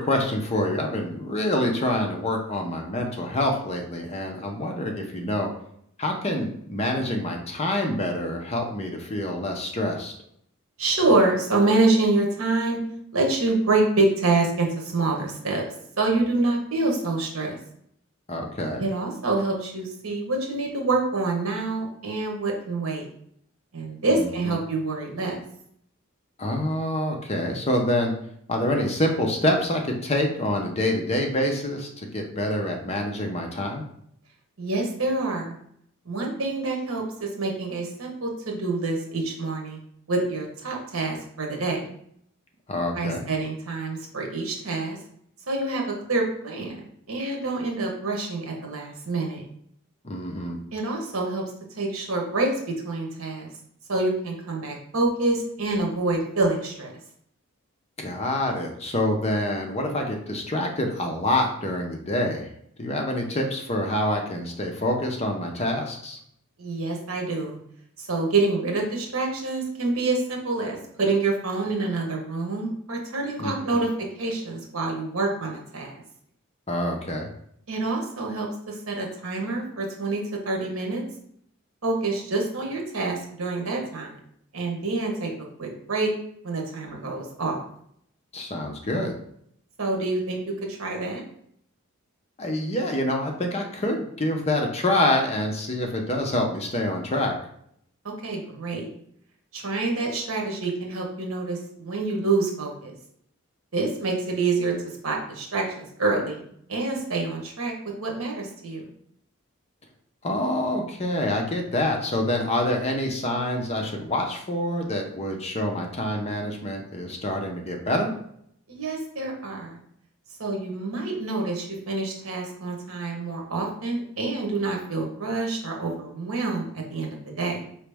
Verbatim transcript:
Question for you. I've been really trying to work on my mental health lately, and I'm wondering if you know how can managing my time better help me to feel less stressed? Sure. So managing your time lets you break big tasks into smaller steps so you do not feel so stressed. Okay. It also helps you see what you need to work on now and what can wait. And this can help hmm you worry less. Okay. So then, are there any simple steps I could take on a day-to-day basis to get better at managing my time? Yes, there are. One thing that helps is making a simple to do list each morning with your top task for the day. Try Okay. setting times for each task so you have a clear plan and don't end up rushing at the last minute. hmm It also helps to take short breaks between tasks so you can come back focused and avoid feeling stressed. Got it. So then, what if I get distracted a lot during the day? Do you have any tips for how I can stay focused on my tasks? Yes, I do. So, getting rid of distractions can be as simple as putting your phone in another room or turning off hmm notifications while you work on a task. Okay. It also helps to set a timer for twenty to thirty minutes. Focus just on your task during that time and then take a quick break when the timer goes off. Sounds good. So, do you think you could try that? Uh, yeah, you know, I think I could give that a try and see if it does help me stay on track. Okay, great. Trying that strategy can help you notice when you lose focus. This makes it easier to spot distractions early and stay on track with what matters to you. Okay, I get that. So then, are there any signs I should watch for that would show my time management is starting to get better? Yes, there are. So you might notice you finish tasks on time more often and do not feel rushed or overwhelmed at the end of the day.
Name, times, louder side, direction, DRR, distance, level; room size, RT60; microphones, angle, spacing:
voice 1, 0.0-5.5 6.0-10.1 18.3-18.8 24.1-24.6 26.4-28.1 28.5-33.8 42.7-43.2 50.0-50.6 58.0-62.5 62.8-66.2 73.4-73.8 76.7-77.3 88.3-89.1 92.4-97.3 110.2-118.1, left 1 dB, 30° left, 2 dB, 0.6 m, -26 dB
voice 2, 10.8-12.8 13.1-15.6 16.0-17.6 18.8-23.1 23.7-25.4 34.6-35.6 36.0-39.8 40.1-41.8 42.9-45.0 45.5-46.8 47.1-49.4 50.7-51.4 51.8-53.5 53.9-56.9 66.6-67.6 68.0-73.9 74.2-76.0 77.7-81.0 81.8-84.2 84.5-85.3 85.6-86.1 86.4-87.7 89.8-91.2 98.0-98.9 99.5-102.9 103.7-104.7 105.0-106.4 106.7-108.9 118.7-119.8 120.4-127.7, right 3 dB, 75° right, 1 dB, 1.1 m, -26 dB
4.7 x 3.0 x 3.4 m, 0.69 s
head